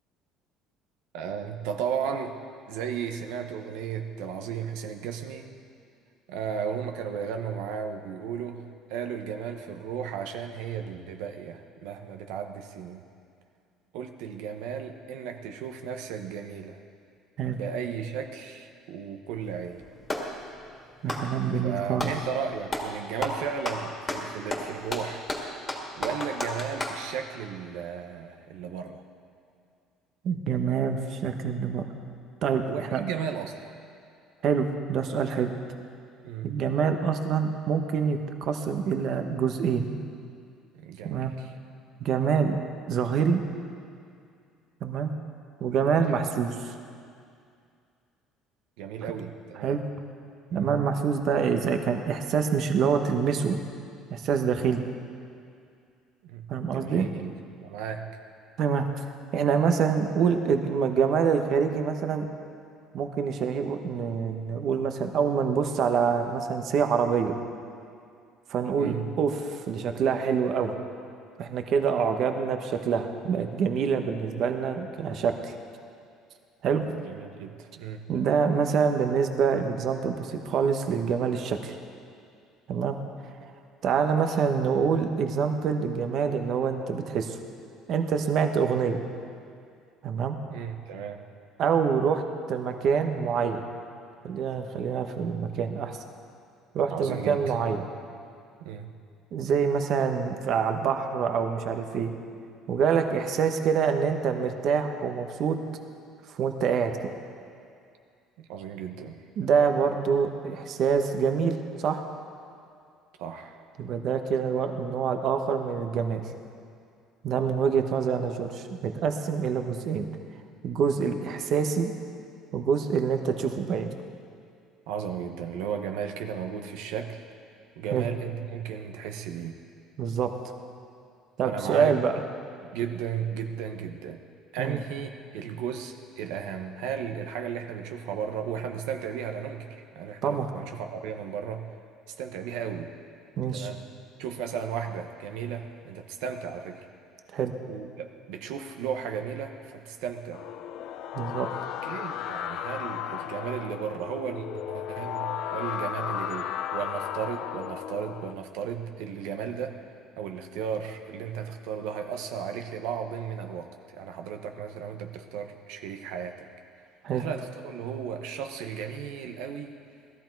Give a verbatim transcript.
آه، انت طبعا زي سمعت اغنية العظيم حسين الجسمي. آه، وهم كانوا بيغنوا معاه وبيقولوا: قالوا الجمال في الروح عشان هي اللي باقية مهما بتعدي السنين. قلت الجمال انك تشوف نفسك جميلة مم. بأي شكل وكل عين. ده كلام جميل فانت خالص. رأيك ان الجمال فعلا في في في الروح، ولا الجمال في الشكل اللي اللي بره؟ الجمال في الشكل اللي بره. طيب هو يعني ايه احنا، الجمال اصلا؟ حلو، ده سؤال حلو. مم. الجمال أصلا ممكن يتقسم إلى جزئين. جميل. تمام. جمال ظاهري، تمام، وجمال حلو. محسوس. جميل قوي، تمام. حلو. جمال محسوس بقى إذا كان إحساس مش اللي هو تلمسه، إحساس داخلي. مم. فاهم قصدي؟ جميل جدا، أنا معاك. تمام. احنا مثلا نقول الجمال الخارجي مثلا ممكن نشاهده، ن- نقول مثلا أول ما نبص على مثلا سي عربية، فنقول مم. أوف دي شكلها حلو أوي. احنا كده أعجبنا بشكلها، بقت جميلة بالنسبة لنا كشكل. حلو. جميل جدا. مم. ده مثلا بالنسبة للإكزامبل بسيط خالص للجمال الشكلي. تمام. تعالى مثلا نقول إكزامبل للجمال اللي هو أنت بتحسه. أنت سمعت أغنية، تمام، مم. تمام. أو رحت مكان معين. خلينا خلينا في المكان أحسن. رحت عظيم مكان جدا. معين، مم. زي مثلا في على البحر أو مش عارف إيه، وجالك إحساس كده إن أنت مرتاح ومبسوط وأنت قاعد كده. عظيم جدا. ده برضو إحساس جميل، صح؟ صح. يبقى ده كده برضو النوع الآخر من الجمال. ده من وجهة نظري أنا جورج بيتقسم إلى جزئين: الجزء الإحساسي والجزء اللي أنت تشوفه بعينك. عظمة جدا، اللي هو جمال كده موجود في الشكل، حلو. وجمال انت ممكن تحس بيه. بالظبط. طب انا سؤال معاك بقى. جدا جدا جدا. مم. انهي الجزء الاهم؟ هل الحاجة اللي احنا بنشوفها بره واحنا بنستمتع بيها لا ننكر، يعني احنا لما بنبقى طبعا. نشوف عربية من بره نستمتع بيها قوي. ماشي. تمام. تشوف مثلا واحدة جميلة انت بتستمتع على فكرة، حلو. وبتشوف لوحة جميلة فتستمتع. بالظبط. اوكي، يعني هل الجمال اللي بره هو المهم ولا الجمال اللي جوه؟ ولنفترض ولنفترض ولنفترض الجمال ده او الاختيار اللي انت هتختاره ده هيأثر عليك لبعض من الوقت. يعني حضرتك مثلا وانت بتختار شريك حياتك، هل حلو. هتختار اللي هو الشخص الجميل قوي،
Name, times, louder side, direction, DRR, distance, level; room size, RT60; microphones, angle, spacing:
voice 1, 1.1-2.4 2.7-5.5 6.3-13.1 13.9-16.8 17.5-19.8 21.5-25.3 25.9-29.0 32.7-33.7 36.2-36.5 40.7-41.5 46.1-46.3 48.8-49.8 50.5-50.8 56.2-58.1 68.8-69.1 76.8-78.0 90.5-91.2 96.9-97.6 98.6-98.9 108.4-109.2 113.2-113.6 124.9-127.2 127.8-129.6 131.4-131.9 132.7-134.2 134.5-141.7 142.1-142.9 143.5-143.8 144.2-146.9 147.7-150.5 151.8-159.7 160.2-166.5 167.1-169.7, right 7 dB, 85° right, 5 dB, 0.9 m, -35 dB
Clapping, 19.4-20.4 21.0-22.2 22.7-22.9 23.2-27.0, left 1 dB, 15° left, 2.0 m, -32 dB
voice 2, 21.0-22.1 30.2-31.9 32.4-32.6 32.9-33.0 34.4-35.5 36.4-40.1 41.0-41.3 42.0-42.6 42.9-43.4 44.8-45.1 45.6-46.5 49.6-49.8 50.5-53.6 54.1-54.8 56.5-57.1 58.6-62.3 62.9-67.3 68.5-70.7 71.4-75.5 76.6-76.8 78.1-81.8 82.7-83.0 83.8-87.4 87.9-89.0 90.0-90.4 91.6-92.2 92.5-93.6 94.2-96.0 96.7-97.9 99.3-102.1 102.7-105.6 106.3-106.9 109.4-112.0 113.8-116.2 117.2-120.1 120.6-121.9 122.5-123.9 127.9-128.0 130.0-130.3 131.4-132.1 134.6-134.8 140.2-140.5 143.4-143.7 147.3-147.5 151.1-151.5 167.0-167.2, right 6 dB, 50° right, 6 dB, 1.0 m, -26 dB
sound 1, 150.3-158.3, left 10 dB, 60° left, 0.5 m, -34 dB
17.5 x 13.5 x 4.6 m, 2.4 s
cardioid pair, 145°, 0 cm